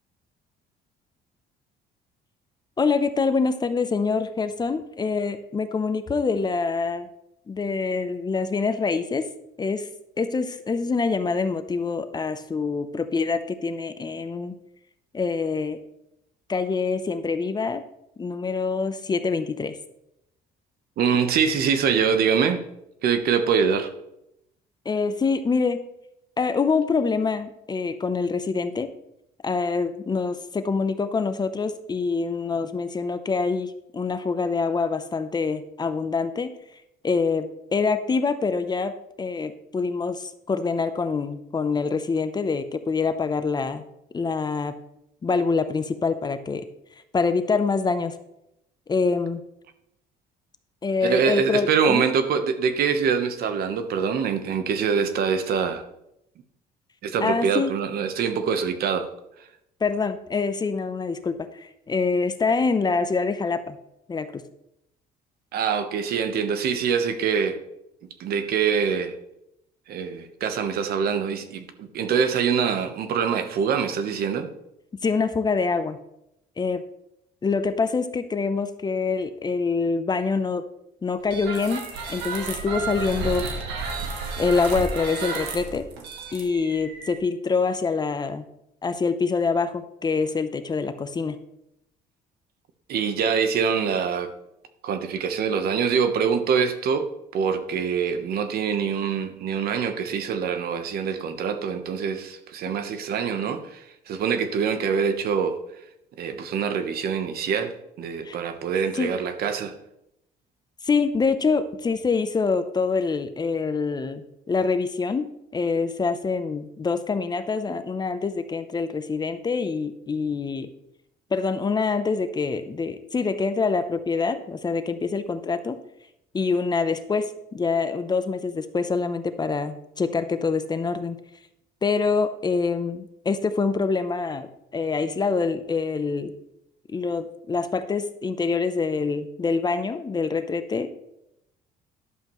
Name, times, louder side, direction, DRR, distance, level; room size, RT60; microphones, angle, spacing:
voice 1, 2.8-7.1 7.5-9.3 9.6-9.9 10.2-14.5 15.1-15.8 16.5-17.8 18.2-19.8 24.9-25.8 26.4-28.9 29.4-36.5 37.0-43.8 44.1-44.7 45.2-46.7 47.1-48.2 48.9-49.4 50.8-52.1 57.2-57.7 59.8-63.8 64.1-64.4 75.0-76.0 76.6-76.8 77.4-80.6 81.0-81.8 82.1-83.5 84.4-85.8 86.3-88.5 88.8-91.4 108.2-108.4 108.9-109.1 110.8-115.3 115.5-120.7 121.3-125.8 126.3-131.2 131.8-136.3 136.9-141.0, left 4 dB, 25° left, 10 dB, 0.6 m, -25 dB
voice 2, 21.0-22.6 23.0-23.9 51.0-55.8 57.0-59.1 65.5-67.6 68.2-69.2 69.9-74.5 92.9-94.3 94.8-105.6 106.2-109.7, right 6 dB, 65° right, 9 dB, 1.0 m, -24 dB
sound 1, 81.3-87.2, right 4 dB, 85° right, 1.8 m, -32 dB
11.0 x 7.3 x 3.1 m, 0.82 s
cardioid pair, 110°, 17 cm